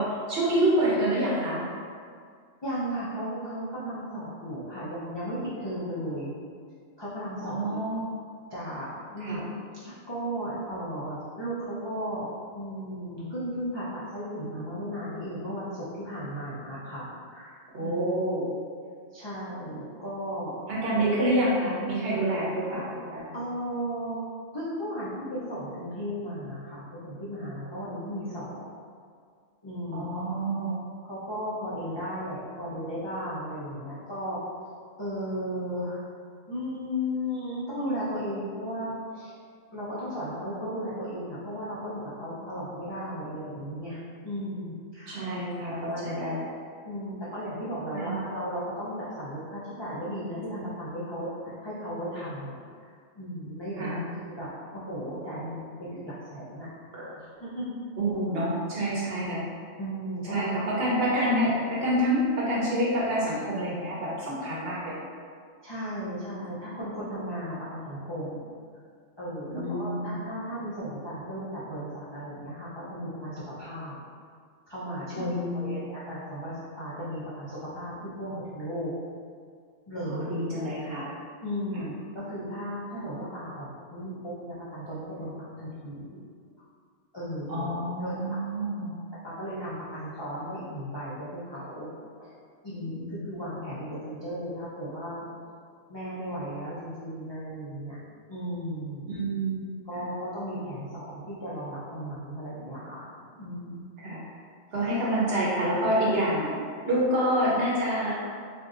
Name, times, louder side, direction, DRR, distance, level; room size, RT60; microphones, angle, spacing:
voice 1, 0.0-1.6 7.4-8.0 9.2-9.5 17.7-18.5 20.7-23.3 29.9-30.8 45.1-46.5 47.9-48.2 53.8-54.1 56.9-57.1 58.0-59.4 60.3-65.0 69.5-70.2 75.1-75.8 80.1-81.1 87.5-89.0 92.8-93.2 99.1-99.6 99.9-100.1 104.0-104.2 104.7-106.5 106.8-108.1, right 1 dB, 55° right, -6 dB, 0.8 m, -27 dB
voice 2, 2.6-6.3 7.0-7.8 8.5-9.4 9.8-18.0 19.1-20.8 23.3-24.2 24.5-28.7 29.6-30.1 31.0-34.7 35.0-36.0 36.5-39.3 39.7-45.2 45.7-46.2 46.8-52.6 53.2-56.7 57.2-57.7 59.8-60.5 65.6-68.6 69.2-73.9 74.7-78.9 79.9-80.3 81.4-84.1 84.4-86.3 87.1-87.7 88.0-88.4 89.2-91.9 92.2-92.3 92.6-95.5 95.9-98.0 98.3-99.0 99.9-103.1 103.4-103.9, equal, 40° left, -11 dB, 0.3 m, -35 dB
3.7 x 2.6 x 2.4 m, 2.1 s
omnidirectional pair, 1.3 m